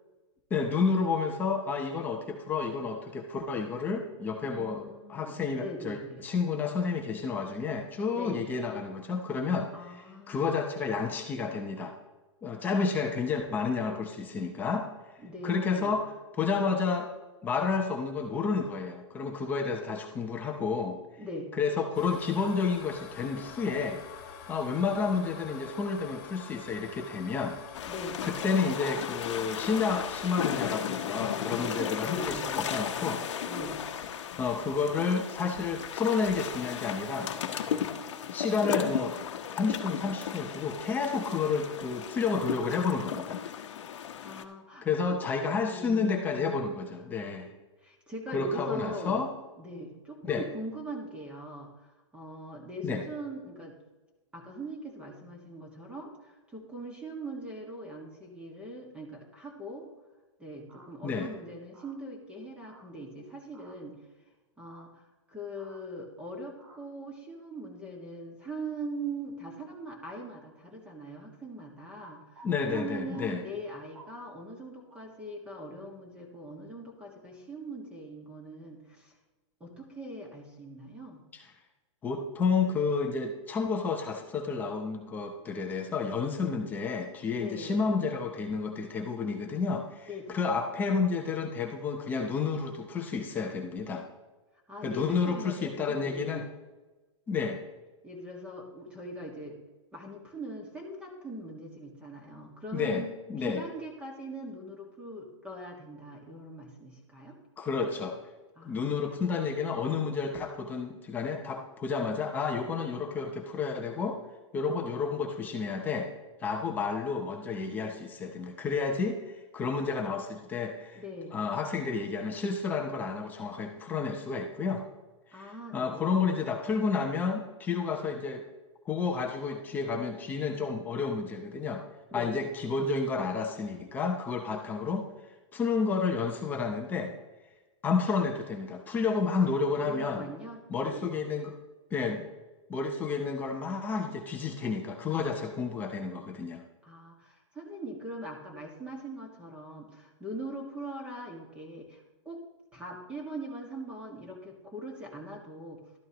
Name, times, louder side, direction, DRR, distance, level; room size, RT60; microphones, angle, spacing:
voice 1, 0.5-10.0 10.3-11.9 12.4-14.9 15.4-16.1 16.4-17.1 17.4-21.0 21.6-24.0 24.5-27.6 28.2-33.2 34.4-37.3 38.3-39.2 39.6-43.4 44.8-47.5 48.3-49.3 50.2-50.4 52.8-53.0 61.0-61.3 72.4-73.4 82.0-94.0 94.8-96.5 97.3-97.6 102.7-103.0 103.3-103.6 107.6-108.2 108.6-114.2 114.5-116.1 116.4-121.0 121.3-124.8 125.3-128.4 128.9-131.8 132.1-135.1 135.5-137.1 137.8-140.2 140.7-141.5 141.9-142.3 142.7-146.6, left 5 dB, 10° left, 3 dB, 0.7 m, -30 dB
voice 2, 4.5-6.2 8.2-8.5 9.7-10.6 15.2-16.0 21.2-21.5 27.9-28.2 31.6-33.2 33.4-33.8 44.2-45.2 45.7-46.6 47.8-49.2 49.6-53.8 54.3-59.9 60.4-64.0 64.6-79.1 79.6-81.2 87.3-87.8 90.1-90.4 94.7-96.5 98.0-99.6 99.9-107.4 108.6-109.6 120.9-121.5 125.3-126.3 132.1-132.4 139.8-141.1 146.8-152.0 152.3-152.4 152.7-155.8, right 1 dB, 5° right, 0 dB, 1.7 m, -41 dB
sound 1, 21.9-30.8, left 8 dB, 35° left, 1.7 m, -46 dB
sound 2, 27.7-44.4, left 9 dB, 65° left, 1.0 m, -35 dB
sound 3, 60.7-60.9 61.7-61.9 62.7-62.8 63.5-63.7 64.7-64.8 65.6-65.8 66.6-66.8 72.0-72.8 73.1-73.3 74.0-74.1 74.9-75.0, right 2 dB, 80° right, 2.3 m, -52 dB
12.5 x 12.0 x 3.0 m, 1.2 s
hypercardioid pair, 165°, 16 cm